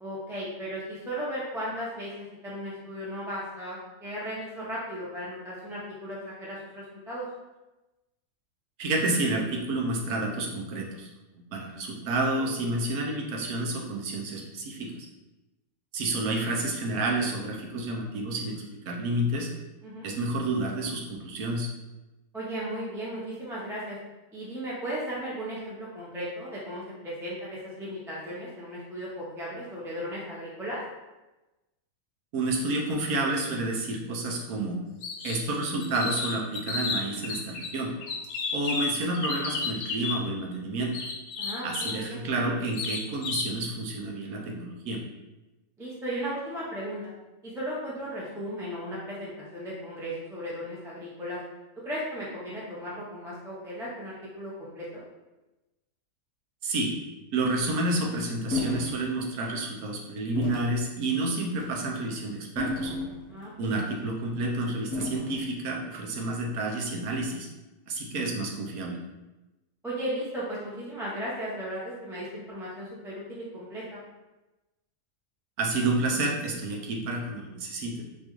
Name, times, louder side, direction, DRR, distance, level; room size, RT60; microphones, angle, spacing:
voice 1, 0.0-7.3 19.8-20.1 22.3-24.0 24.3-30.8 41.4-42.2 45.8-47.1 47.4-51.4 51.8-55.0 63.3-63.5 69.8-74.0, equal, 5° right, -7 dB, 0.4 m, -36 dB
voice 2, 8.8-15.1 15.9-19.5 20.0-21.7 32.3-34.8 35.2-37.9 38.5-41.0 41.6-45.0 56.6-56.9 57.3-62.9 63.6-67.5 67.9-69.0 75.6-78.0, right 2 dB, 80° right, 0 dB, 1.1 m, -30 dB
sound 1, 35.0-35.5 35.8-37.7 38.0-40.2 40.9-42.0 42.7-43.5, left 4 dB, 75° left, 1.0 m, -32 dB
sound 2, 58.5-58.9 59.4-59.6 60.4-60.7 61.5-61.8 62.6-63.5 64.9-65.4, left 2 dB, 50° left, 1.0 m, -32 dB
4.2 x 2.4 x 3.0 m, 1.0 s
omnidirectional pair, 1.5 m